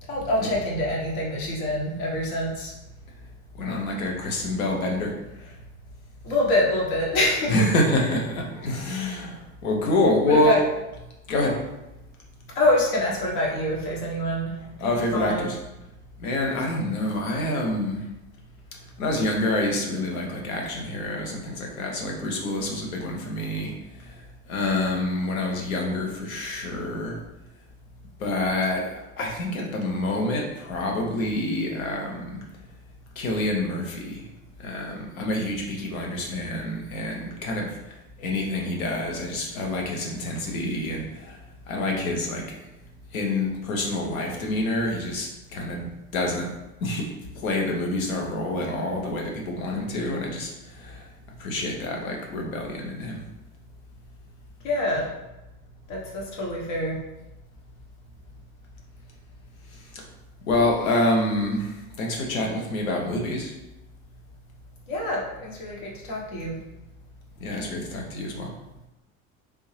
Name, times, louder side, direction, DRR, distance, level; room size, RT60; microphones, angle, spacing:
voice 1, 0.1-2.7 6.2-7.5 10.3-10.6 12.6-14.5 14.8-15.5 54.6-55.0 55.9-57.0 64.9-66.5, left 1 dB, 55° left, -2 dB, 1.2 m, -25 dB
voice 2, 3.6-5.1 7.5-10.6 11.3-11.6 14.8-15.6 16.2-18.0 19.0-27.2 28.2-32.4 33.2-34.2 34.6-37.8 38.2-41.4 41.7-42.6 43.1-51.1 51.4-53.2 59.9-60.0 60.5-63.5 67.4-68.5, left 1 dB, 75° left, 0 dB, 0.9 m, -27 dB
3.5 x 2.7 x 3.1 m, 0.96 s
figure-of-eight pair, 70°, 41 cm